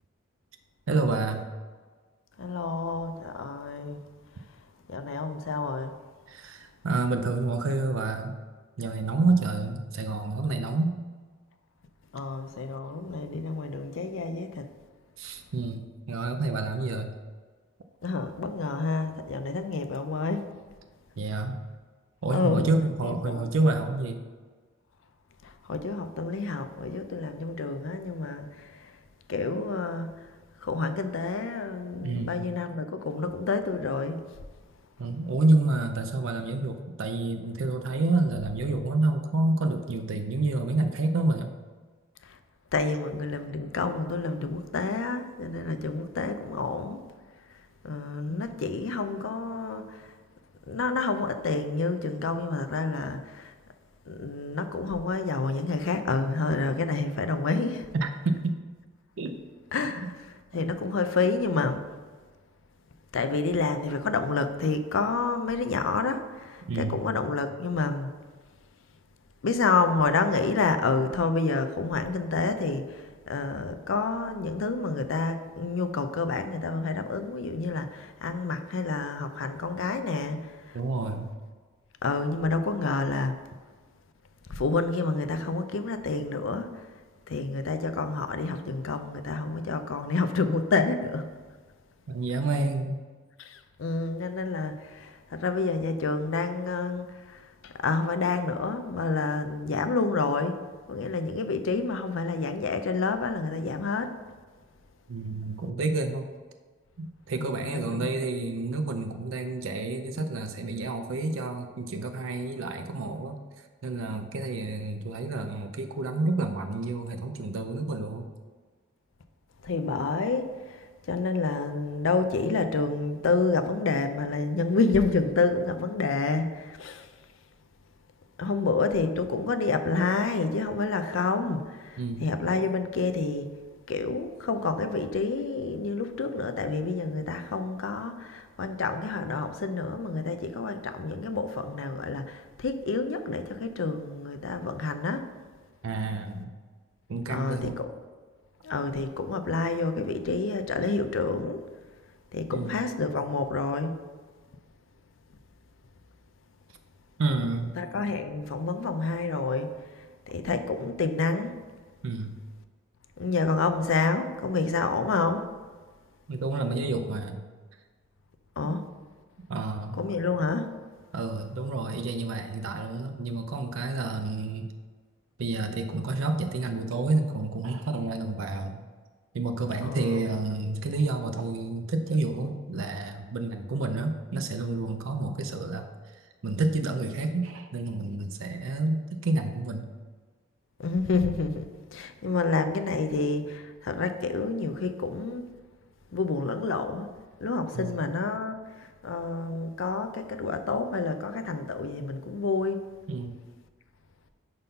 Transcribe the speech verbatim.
Hello bà. Hello, trời ơi, dạo này ông sao rồi? À, bình thường mọi khi bà, giờ này nóng quá trời, Sài Gòn lúc này nóng. Ờ, Sài Gòn lúc này đi ra ngoài đường cháy da cháy thịt. Ừ. Rồi lúc này bà làm gì rồi? Ờ, bất ngờ ha, Th- dạo này thất nghiệp rồi ông ơi. Dạ. Ủa hồi Ừ, trước hồi, nghiệp hồi, hồi trước bà học cái gì? hồi trước học tâm lý học, hồi trước tôi làm trong trường á, nhưng mà kiểu ờ, khủng hoảng kinh tế ờ, Ừ. bao nhiêu năm rồi cuối cùng nó cũng tới tôi rồi. Ừ. Ủa nhưng mà tại sao bà làm giáo dục? Tại vì theo tôi thấy á, là làm giáo dục nó không có có được nhiều tiền giống như là mấy ngành khác đó mà. Tại vì mọi người làm trường công, còn tôi làm trường quốc tế á, cho nên là trường quốc tế cũng ổn. Ờ, nó chỉ không có, nó nó không có ít tiền như trường công, nhưng mà thật ra là nó cũng không có giàu những người khác. Ừ thôi rồi, cái này phải đồng ý. Thì nó cũng hơi phí, nhưng mà tại vì đi làm thì phải có động lực, thì có mấy đứa nhỏ đó Ừ. cái cũng có động lực. Nhưng mà biết sao không, hồi đó nghĩ là ừ thôi bây giờ khủng hoảng kinh tế thì ờ, có những thứ mà người ta nhu cầu cơ bản người ta vẫn phải đáp ứng, ví dụ như là ăn mặc hay là học hành con cái nè. Đúng rồi. Ừ, nhưng mà đâu có ngờ là phụ huynh khi mà người ta không có kiếm ra tiền nữa thì người ta cho con họ đi học trường công, người ta không có cho con đi học trường quốc tế nữa. Dã man. Ừ, nên nên là thật ra bây giờ nhà trường đang ờ, à, không phải đang nữa mà là giảm luôn rồi, có nghĩa là những cái vị trí mà không phải là giảng dạy trên lớp á là người ta giảm hết. Ừ. Cũng tiếc ghê không? Thì cơ bản là gần đây thì nước mình cũng đang chạy chính sách là sẽ bị giảm học phí cho trường cấp hai với lại cấp một á. Nên là cái này tôi thấy là một cái cú đấm rất là mạnh vô hệ thống trường tư của nước mình luôn. Thì bởi cho nên là đâu chỉ là trường tư gặp vấn đề mà là nhân viên trong trường tư cũng gặp vấn đề. Hôm bữa thì tôi cũng có đi apply chứ không phải là không. Ừ. Thì apply vô bên kia thì kiểu không còn cái vị trí như lúc trước nữa, tại vì bây giờ người ta không có quan trọng cái hoạt động học sinh nữa, mà người ta chỉ có quan trọng những cái bộ phận nào gọi là thiết yếu nhất để cho cái trường người ta vận hành á. À, cũng căng ờ, thì lên. cũng ờ, thì cũng apply vô cái vị trí trợ lý hiệu trưởng, thì Ừ. cũng pass được vòng một rồi. Ừ. Ta có hẹn phỏng vấn vòng hai rồi, thì thấy cũng tiềm năng. Ừ. Giờ còn ông sao, công việc sao, ổn không? Tôi cũng là bên giáo dục mà. Ủa, Ờ. cũng vậy luôn hả? Ừ, đúng rồi, y chang như vậy hiện tại luôn á. Nhưng mà có một cái là bây giờ thì cũng có job dạy tiếng Anh buổi tối nên cũng cũng có đồng ra đồng vào. Nhưng mà cơ bản thì ờ, cái lý do mà tôi thích giáo dục á là bên ngành của mình á nó sẽ luôn luôn có một cái sự là mình thích giúp đỡ người khác, nên là mình, mình sẽ thích cái ngành của mình. Nhưng mà làm cái này thì thật ra kiểu nhiều khi cũng vô buồn lẫn lộn. Lúc học sinh mà nó ờ, có cái kết quả tốt hay là có cái thành tựu gì mình cũng vui. Ừ.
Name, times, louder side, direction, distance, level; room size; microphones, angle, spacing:
voice 1, 0.9-1.5 6.3-8.4 8.8-11.0 15.2-17.1 21.2-21.6 22.2-24.2 32.0-32.5 35.0-41.5 48.3-48.4 57.9-58.6 59.2-59.4 60.6-60.7 66.7-67.0 80.7-81.3 92.1-93.0 105.1-106.3 107.0-113.4 113.8-118.3 132.0-132.3 145.8-146.5 147.1-147.8 152.5-152.7 157.2-157.7 162.0-162.4 166.3-167.4 169.5-170.0 171.1-174.7 175.4-178.8 179.3-185.9 186.4-189.9 197.7-198.0 203.1-203.4, right 2 dB, 75° right, 0.5 m, -29 dB
voice 2, 2.4-4.0 4.9-5.9 12.1-14.7 18.0-20.5 22.3-22.7 23.0-23.5 25.4-29.0 29.3-30.2 30.6-34.2 42.2-42.4 42.7-47.0 47.8-50.1 50.7-53.5 54.1-57.9 59.7-60.3 60.5-61.8 63.1-68.1 69.4-80.8 82.0-83.3 84.5-86.7 87.3-91.3 93.4-100.6 100.9-104.2 107.4-108.2 119.6-127.1 128.4-133.5 133.9-145.3 147.3-147.9 148.6-151.6 152.3-153.9 157.4-157.5 157.8-161.6 163.2-165.4 168.6-168.8 169.9-170.7 179.8-180.3 190.8-195.5 196.1-197.1 197.4-202.9, left 4 dB, 70° left, 0.5 m, -29 dB
5.5 x 4.0 x 5.3 m
head